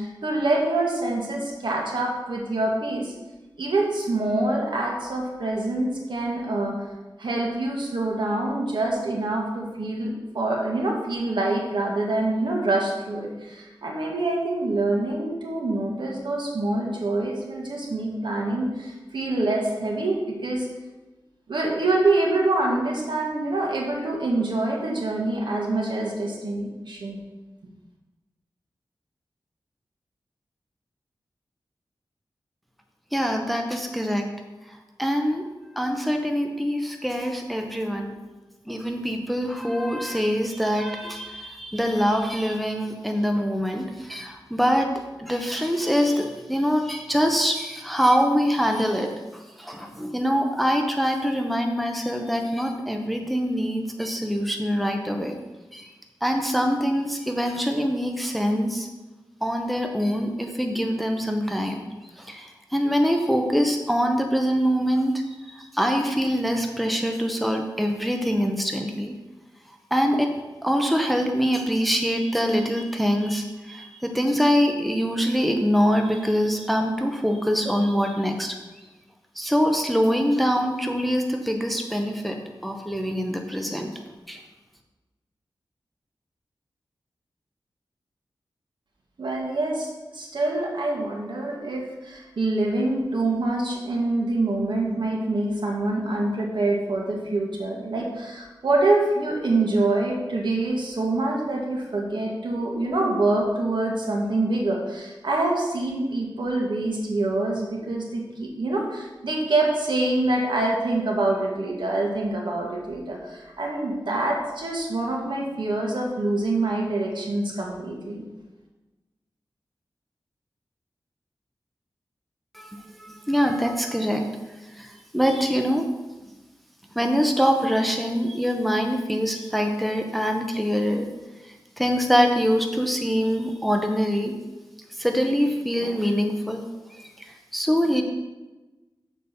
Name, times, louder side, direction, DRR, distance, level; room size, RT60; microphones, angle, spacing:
voice 1, 0.0-3.1 3.6-6.7 7.2-20.7 21.5-27.2 89.2-89.9 90.1-118.2, right 2 dB, 70° right, -1 dB, 1.8 m, -25 dB
voice 2, 33.1-34.3 34.7-35.4 35.8-38.1 38.7-44.9 45.2-55.3 55.7-55.9 56.2-58.9 59.4-61.8 62.2-69.1 69.9-70.3 70.6-78.5 79.4-83.9 84.3-84.4 122.5-124.3 124.6-125.9 127.0-131.1 131.4-134.3 135.0-136.6 136.9-138.0, equal, ahead, 3 dB, 0.8 m, -24 dB
6.6 x 5.2 x 6.8 m, 1.1 s
wide cardioid pair, 110°, 8 cm